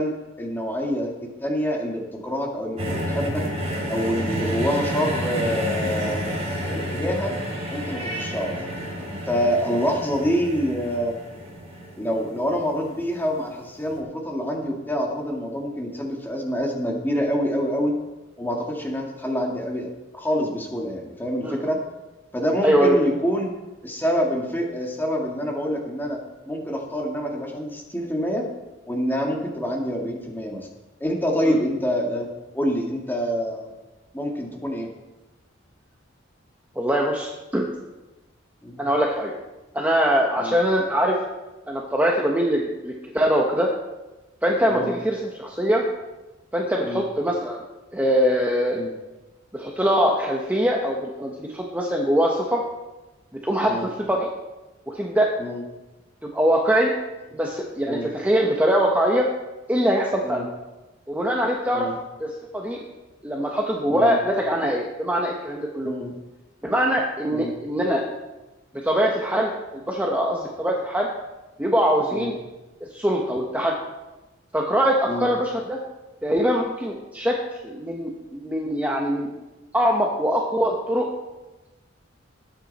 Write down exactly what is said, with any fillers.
النوعية التانية اللي بتكرهك أو اللي مش بتحبك أو اللي جواها شر آه، تجاهك أنت ما كنتش تعرف. فاللحظة دي آه، لو لو أنا مريت بيها ومع الحساسية المفرطة اللي عندي وبتاع، أعتقد الموضوع ممكن يتسبب في أزمة أزمة كبيرة أوي أوي أوي، وما أعتقدش إنها تتحل عندي أوي خالص بسهولة يعني. فاهم الفكرة؟ فده ايوه ممكن ايوه يكون السبب الف... السبب ان انا بقول لك ان انا ممكن اختار انها ما تبقاش عندي ستين في المية وانها ممكن تبقى عندي أربعين في المية مثلا. انت طيب انت آه، قول لي انت ممكن تكون ايه؟ والله بص، انا اقول لك حاجه. انا عشان مم. انا عارف انا بطبيعتي بميل لل- للكتابه وكده. فانت لما تيجي مم. ترسم شخصيه، فانت مم. بتحط مثلا آه، مم. بتحط لها خلفيه، او بت- بتيجي تحط مثلا جواها صفه، بتقوم حاطط مم. الصفه دي وتبدا مم. تبقى واقعي. بس يعني مم. تتخيل بطريقه واقعيه ايه اللي هيحصل مم. فعلا، وبناء عليه بتعرف مم. الصفه دي لما اتحطت جواها نتج عنها ايه. بمعنى ايه الكلام ده كله؟ مم. بمعنى ان مم. ان انا بطبيعه الحال، البشر قصدي بطبيعه الحال بيبقوا عاوزين السلطه والتحكم. فقراءه افكار مم. البشر ده تقريبا ممكن شكل من من يعني من اعمق واقوى الطرق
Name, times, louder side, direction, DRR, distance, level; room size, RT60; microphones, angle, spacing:
voice 1, 0.0-3.5 3.9-6.3 6.6-7.3 7.7-8.6 9.3-11.1 12.0-17.9 18.4-21.8 22.3-23.5 23.8-26.2 26.5-28.4 28.9-30.7 31.0-32.3 32.5-33.7 34.1-34.9 38.6-38.8 40.4-40.5 44.7-44.9 46.8-47.0 48.7-48.9 53.6-53.9 55.4-55.6 57.8-58.1 60.2-60.4 61.7-61.9 63.9-64.2 65.8-66.1 67.3-67.5 72.1-72.3 75.1-75.3, equal, 10° left, 0 dB, 2.1 m, -26 dB
sound 1, 2.8-13.0 13.9-14.0, equal, 35° right, 3.6 m, -30 dB
voice 2, 22.6-23.0 31.4-31.6 36.8-37.7 38.8-39.3 39.7-41.2 41.7-43.7 44.4-45.8 46.5-47.6 47.9-48.8 49.5-52.6 53.4-54.3 54.9-55.3 56.2-56.9 57.3-59.3 59.7-60.5 61.1-61.9 62.2-62.8 63.2-65.9 66.6-68.0 68.8-71.1 71.6-72.4 72.9-73.7 74.5-75.8 76.2-79.3 79.7-81.1, equal, 10° right, -1 dB, 1.1 m, -22 dB
20.0 x 8.9 x 4.3 m, 1.1 s
head